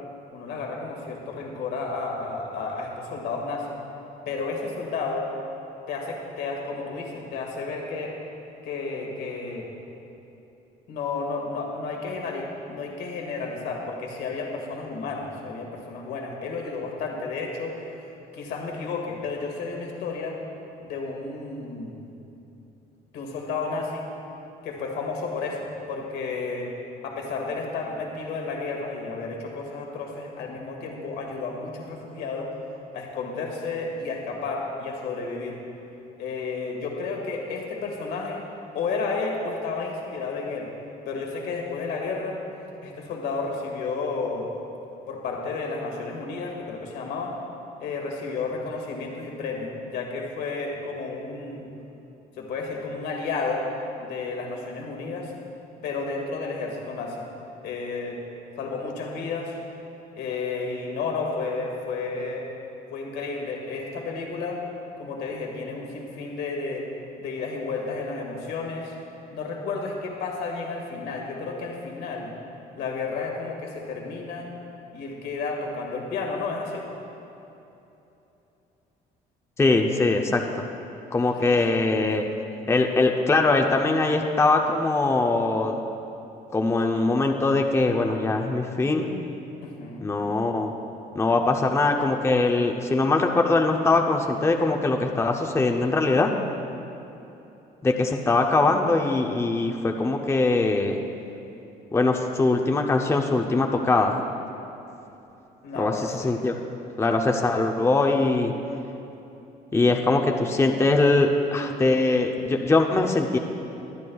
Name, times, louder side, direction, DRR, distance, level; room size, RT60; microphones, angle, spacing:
voice 1, 0.3-3.8 4.3-5.3 5.9-8.2 8.6-9.7 10.9-17.8 18.3-20.4 20.8-22.1 23.1-24.1 24.6-26.7 27.0-32.5 32.9-35.6 36.2-38.4 38.7-40.7 41.1-42.4 42.8-44.5 45.1-47.4 47.8-51.7 52.4-53.6 54.0-55.3 55.8-57.3 57.6-58.2 58.6-59.6 60.2-62.5 62.9-64.6 65.0-66.9 67.2-69.0 69.3-72.3 72.8-74.5 74.9-76.9 81.4-81.8 89.6-90.0 105.6-106.4, left 4 dB, 75° left, 0 dB, 1.9 m, -32 dB
voice 2, 79.6-80.7 81.1-82.3 82.7-85.8 86.5-89.1 90.0-90.7 91.1-96.3 97.8-101.0 101.9-104.2 105.8-106.5 107.0-108.5 109.7-113.4, left 3 dB, 15° left, 3 dB, 0.6 m, -22 dB
23.0 x 9.5 x 2.3 m, 3.0 s
cardioid pair, 110°, 17 cm